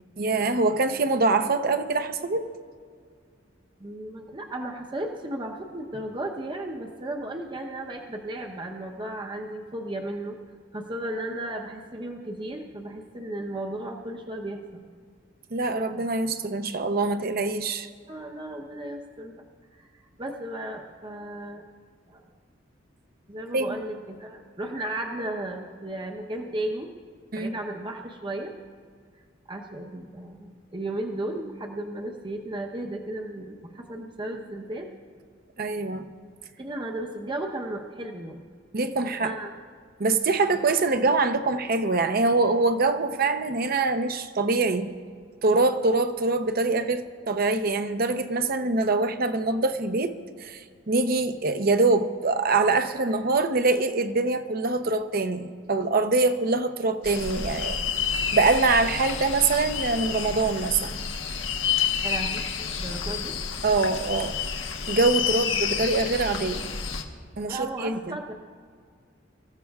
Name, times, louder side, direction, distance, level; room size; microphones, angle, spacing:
voice 1, 0.2-2.5 15.5-17.9 23.5-23.8 27.3-27.5 35.6-36.1 38.7-39.3 40.0-44.9 45.4-57.8 58.3-61.0 63.6-64.4 64.9-66.7 67.4-68.2, right 3 dB, 50° right, 0.7 m, -24 dB
voice 2, 3.8-10.4 10.7-14.8 18.1-19.3 19.8-19.9 20.2-21.6 22.1-22.3 23.3-26.9 27.4-28.5 29.5-34.9 36.6-38.4 39.0-39.5 62.0-63.3 67.5-68.3, right 1 dB, 25° right, 0.9 m, -35 dB
sound 1, 57.0-67.0, left 6 dB, 85° left, 1.2 m, -29 dB
25.5 x 14.5 x 2.4 m
head